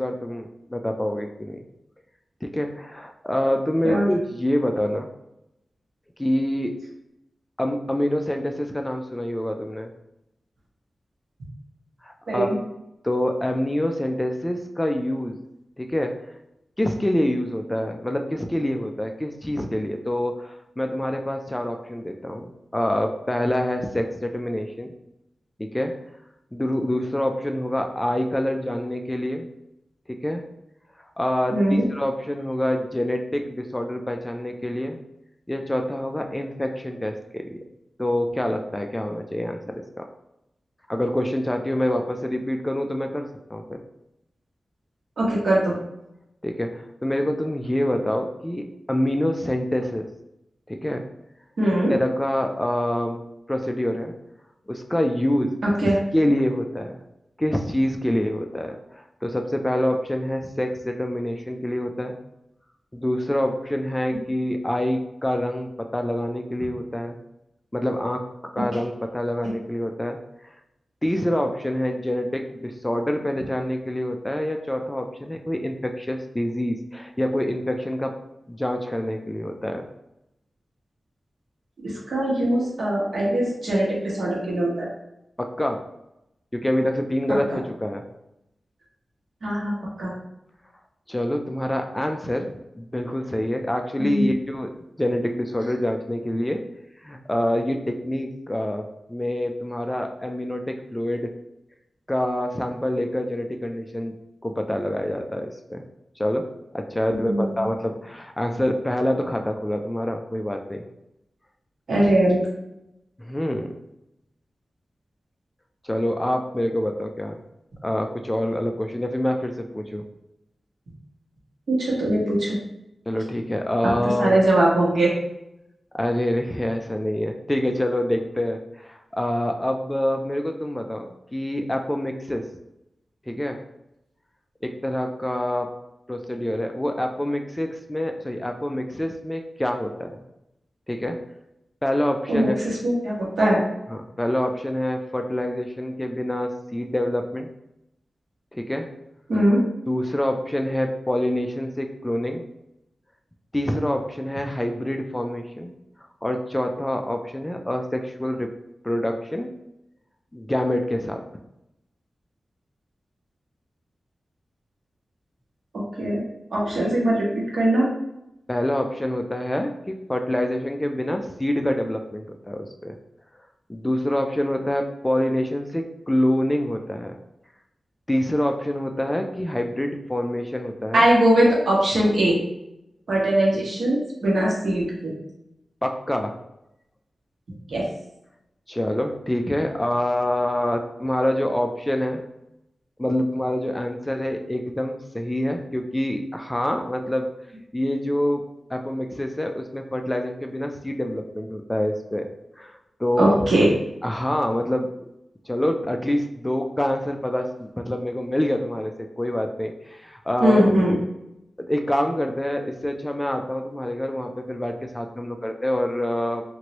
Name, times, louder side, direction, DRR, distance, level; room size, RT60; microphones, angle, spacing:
voice 1, 0.0-1.6 2.4-5.1 6.2-6.8 7.6-9.9 12.0-12.5 13.0-15.4 15.8-16.1 16.8-22.5 22.7-24.9 25.6-25.9 26.5-29.5 30.1-30.4 31.2-35.0 35.5-37.6 38.0-40.0 40.9-43.8 46.4-50.1 50.7-51.1 51.9-53.2 53.5-54.1 54.7-55.5 55.8-57.0 57.4-62.2 62.9-67.2 67.7-68.2 68.5-70.2 71.0-78.2 78.5-79.8 85.4-85.8 86.5-88.0 91.1-92.5 92.7-94.7 95.0-96.6 97.0-101.3 102.1-104.1 104.4-105.8 106.2-106.5 106.7-110.8 113.2-113.7 115.8-117.4 117.8-120.0 123.1-124.3 125.9-132.4 133.3-133.6 134.6-135.7 136.1-140.2 140.9-141.2 141.8-142.6 143.9-147.5 148.5-148.9 149.9-152.4 153.5-155.7 156.2-158.5 158.8-159.5 160.3-161.2 168.5-173.0 173.7-177.2 178.1-181.0 185.8-186.3 188.7-192.2 193.0-197.3 197.7-198.4 198.7-202.3 202.6-203.4 204.0-204.9 205.5-210.6 211.6-216.4, left 1 dB, 10° left, 4 dB, 0.3 m, -26 dB
voice 2, 12.3-12.6 31.5-31.8 45.2-45.7 51.6-51.9 55.8-55.9 81.8-84.9 89.4-89.7 90.0-90.1 94.0-94.3 107.1-107.5 111.9-112.4 121.7-122.6 123.8-123.9 124.2-125.1 142.3-142.5 142.8-143.6 149.3-149.6 166.0-166.2 166.5-167.9 180.9-182.4 183.1-185.1 187.7-187.8 203.2-203.7 210.4-210.9, right 1 dB, 75° right, -5 dB, 1.2 m, -21 dB
3.0 x 2.5 x 2.9 m, 0.85 s
wide cardioid pair, 105°, 0 cm